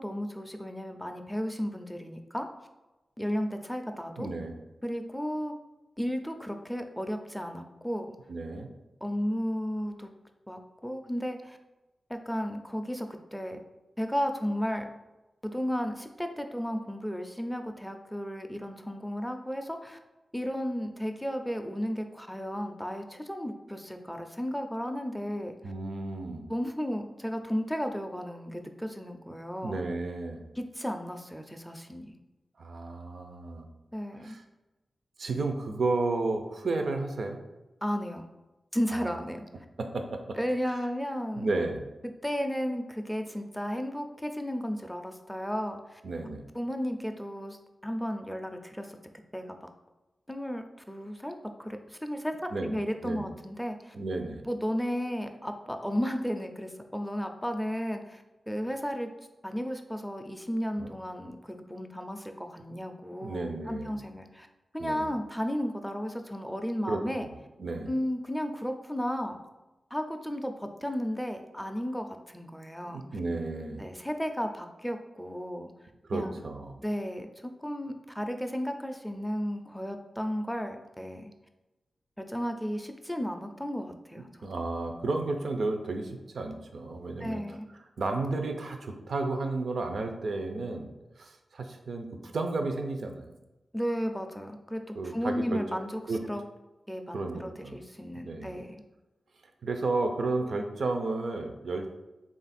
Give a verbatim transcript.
너무 좋으시고 왜냐면 많이 배우신 분들이니까 연령대 차이가 나도. 네. 그리고 일도 그렇게 어렵지 않았고 네. 업무도 좋았고 근데 약간 거기서 그때 제가 정말 그동안 십 대 때 동안 공부 열심히 하고 대학교를 이런 전공을 하고 해서 이런 대기업에 오는 게 과연 나의 최종 목표였을까를 생각을 하는데 음. 너무 제가 동태가 되어 가는 게 느껴지는 거예요. 네. 빛이 안 났어요 제 자신이. 아. 네. 지금 그거 후회를 하세요? 안 해요. 진짜로 안 해요. 왜냐하면 네. 그때는 그게 진짜 행복해지는 건 줄 알았어요. 막 네네. 부모님께도 한 번 연락을 드렸었죠. 그때가 막 스물두 살 막 그래 스물세 살인가 네. 이랬던 것 네네. 같은데 네네. 뭐 "너네 아빠" 엄마한테는 그랬어요. "어 너네 아빠는 그 회사를 쭉 다니고 싶어서 이십 년 동안 그렇게 몸담았을 것 같냐."고 네네. 한평생을. 네. "그냥 다니는 거다."라고 해서 저는 어린 마음에 그렇죠. 네. '음 그냥 그렇구나.' 하고 좀 더 버텼는데 아닌 것 같은 거예요. 네. 네 세대가 바뀌었고 그냥 그렇죠. 네 쪼끔 다르게 생각할 수 있는 거였던 걸 네 결정하기 쉽지는 않았던 것 같아요 저도. 아 그런 결정도 되게 쉽지 않죠. 왜냐면 네. 남들이 다 좋다고 하는 걸 안 할 때에는 사실은 그 부담감이 생기잖아요. 네 맞아요. 그리고 또 그 자기 부모님을 결정 그렇죠. 만족스럽게 만들어 그럼요, 드릴 그럼요. 수 있는 네. 네. 그래서 그런 결정을 열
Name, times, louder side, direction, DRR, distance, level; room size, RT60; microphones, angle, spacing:
voice 1, 0.0-2.5 3.2-4.3 4.8-5.5 6.0-8.2 9.0-10.1 10.5-11.6 12.1-13.6 14.0-14.9 15.4-20.0 20.3-25.5 26.5-29.8 30.6-32.2 33.9-34.4 37.8-38.3 38.7-39.5 40.4-41.5 42.2-46.0 46.5-49.0 49.3-49.7 50.3-54.0 54.4-59.1 59.4-64.5 64.7-67.3 67.9-69.4 69.9-73.0 73.8-75.7 76.1-76.4 76.8-81.3 82.2-84.3 87.2-87.7 93.7-96.0 96.3-96.4 96.9-98.8, equal, ahead, 5 dB, 0.4 m, -34 dB
voice 2, 4.2-4.6 8.3-8.7 25.6-26.4 29.6-30.4 32.6-33.7 34.2-34.4 35.2-37.4 38.9-39.2 39.8-40.4 40.7-40.8 41.3-41.9 46.0-46.5 52.5-52.7 53.0-53.3 53.9-54.4 60.8-60.9 63.2-64.0 64.8-65.1 66.9-67.9 72.8-73.8 76.1-76.8 84.4-87.4 88.0-90.9 91.2-93.3 95.0-95.8 96.1-96.2 97.1-97.8 98.3-98.6 99.6-101.9, right 3 dB, 70° right, 5 dB, 0.5 m, -32 dB
3.6 x 2.4 x 4.1 m, 1.0 s
wide cardioid pair, 105°, 0 cm